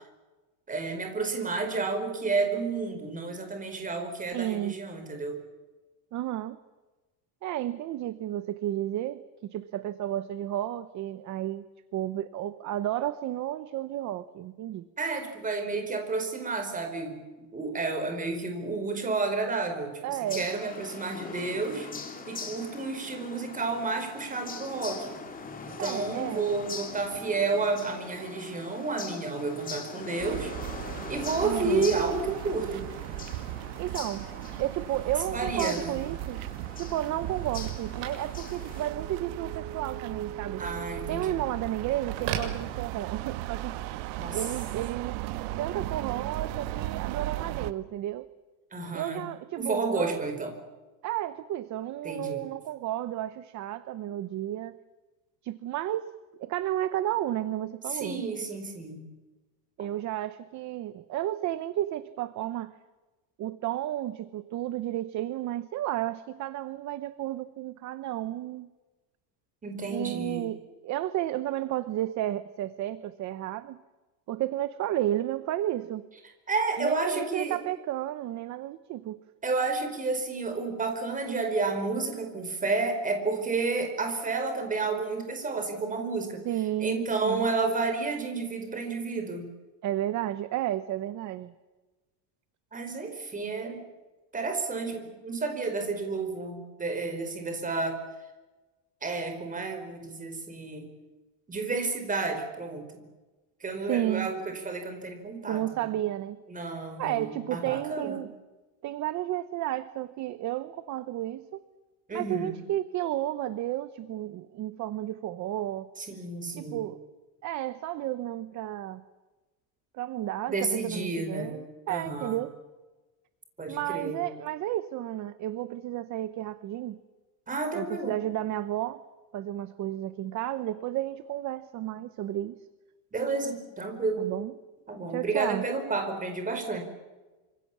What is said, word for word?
eh, me aproximar de algo que é do mundo, não exatamente de algo que é da Sim. religião, entendeu? Aham. É, entendi o que você quis dizer, que, tipo, se a pessoa gosta de rock, aí, tipo, ouve- ou- adora, assim, o estilo de rock, entendi. É, tipo, vai meio que aproximar, sabe? O- É, é meio que o útil ao agradável. Tipo assim, É, quero me aproximar de Deus e curto um estilo musical mais puxado pro rock. é, Então, é, vou vou estar fiel à, à minha religião, à minha, ao meu contato com Deus, e vou ouvir aham. algo que eu curto. Então, eu, tipo, eu Isso não varia, concordo com né? isso. Tipo, eu não concordo com isso, mas é porque, tipo, vai muito de estilo pessoal também, sabe? Ah, Tem um irmão entendi. lá da minha igreja que ele gosta de forró. Só que ele, Nossa. ele canta forró, só que adora a Deus, entendeu? E eu já, Aham. O tipo, forró gospel, eu. então. É, tipo isso, eu não, não, Entendi. não concordo, eu acho chato a melodia. Tipo, mas cada um é cada um, né? Como você falou. Sim, sim, sim. Eu já acho que. Eu não sei nem dizer, tipo, a forma, o tom, tipo, tudo direitinho, mas sei lá, eu acho que cada um vai de acordo com cada um. Entendi. E eu não sei, eu também não posso dizer se é, se é certo ou se é errado, porque como eu te falei, ele mesmo faz isso. É, eu Nem por acho isso ele tá que pecando, nem nada do tipo. Eu acho que assim, o bacana de aliar música com fé é porque a fé ela também é algo muito pessoal, assim como a música. Sim, Então sim. ela varia de indivíduo para indivíduo. É verdade. É, isso é verdade. Mas enfim, é interessante. Eu não sabia dessa de louvor, de- eh, assim, dessa, é, como é, vamos dizer assim, diversidade, pronto. Porque eu não, é Sim, algo que eu te falei que eu não tenho tu não contato, né? sabia, né? Não, É, não. tipo, Mas tem, tem, bacana. tem várias diversidades, só que eu não concordo com isso. Mas tem gente Uhum. que, que louva a Deus, tipo, em forma de forró. Sim, Tipo, sim. é só Deus mesmo pra, pra mudar, se a pessoa também Decidir, quiser. né? É, entendeu? Aham. Pode Mas é, crer. mas é isso, Ana. Eu vou precisar sair aqui rapidinho. Ah, Eu vou precisar tranquilo. ajudar minha avó a fazer umas coisas aqui em casa. Depois a gente conversa mais sobre isso, Beleza, tá tranquilo. bom? Tá bom. Tchau, Obrigada tchau. pelo papo, aprendi bastante.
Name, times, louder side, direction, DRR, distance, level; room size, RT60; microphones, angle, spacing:
voice 1, 0.7-5.4 15.0-21.9 22.2-25.2 25.6-30.5 31.1-32.9 35.2-36.0 40.6-41.3 44.2-44.4 48.7-49.2 49.6-50.5 52.0-52.5 57.9-59.0 69.6-70.4 76.5-77.6 79.4-86.4 86.8-89.5 92.7-93.8 94.3-98.0 99.0-100.9 101.5-103.0 103.6-105.9 106.5-108.2 112.1-112.6 116.0-116.8 120.5-122.4 123.6-124.3 127.5-128.2 133.1-134.3 134.9-136.8, right 3 dB, 15° right, 5 dB, 5.0 m, -31 dB
voice 2, 4.3-4.7 6.1-6.6 7.4-11.7 11.9-14.8 20.0-20.5 25.8-26.5 31.4-32.0 33.8-34.2 34.6-36.5 36.8-40.6 41.1-43.8 44.3-45.2 45.6-48.3 48.9-50.4 51.0-54.8 55.4-56.1 56.4-58.2 59.8-62.7 63.4-68.7 69.9-73.8 74.3-76.0 76.8-79.2 86.4-87.5 89.8-91.5 103.9-104.3 105.5-106.4 107.0-108.3 108.8-111.6 112.1-115.9 116.6-117.0 117.4-119.0 119.9-122.5 123.7-127.0 127.7-129.0 129.3-132.6 134.2-134.5 135.1-135.6, right 13 dB, 35° right, 13 dB, 0.9 m, -32 dB
sound 1, 20.3-38.9, left 4 dB, 15° left, 3.0 m, -42 dB
sound 2, 30.2-47.7, right 15 dB, 70° right, 1.6 m, -37 dB
Telephone, 36.1-43.4, right 8 dB, 90° right, 7.3 m, -41 dB
27.5 x 26.0 x 7.3 m, 1.2 s
cardioid pair, 165°, 50 cm